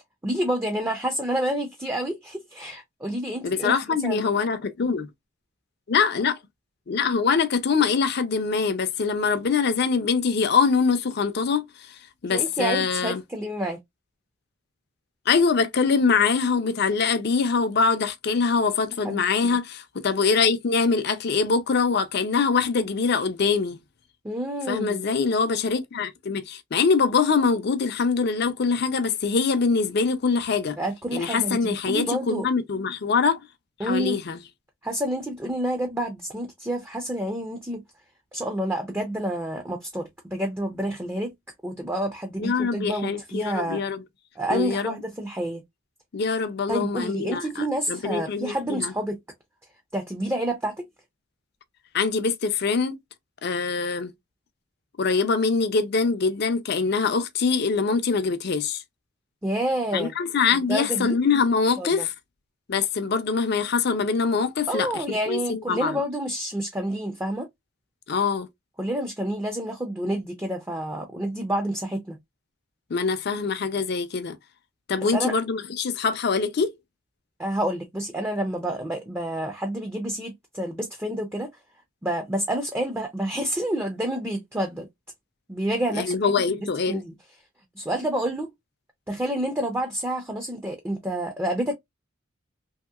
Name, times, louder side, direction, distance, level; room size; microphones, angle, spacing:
voice 1, 0.2-3.8 4.0-4.2 12.3-13.8 19.0-19.2 19.5-19.6 24.2-25.0 30.8-32.5 33.8-34.2 34.8-37.8 38.3-41.3 41.6-43.8 44.4-45.6 46.7-49.2 49.9-50.9 59.4-60.1 60.7-61.2 61.8-62.1 64.7-67.5 68.8-72.2 75.0-75.3 77.4-81.5 82.0-84.9 85.5-86.2 86.6-87.1 87.8-88.5 89.1-91.7, right 1 dB, 10° right, 0.4 m, -28 dB
voice 2, 3.4-5.1 5.9-6.4 6.9-12.0 12.2-13.2 15.3-23.8 24.7-30.8 31.1-33.4 33.8-34.4 42.4-44.0 44.5-45.0 46.1-48.9 51.9-52.9 53.4-54.1 55.0-58.8 59.9-62.1 62.7-66.0 68.1-68.5 72.9-74.4 74.9-76.7 85.9-87.0, left 5 dB, 50° left, 0.5 m, -24 dB
2.9 x 2.8 x 2.3 m
head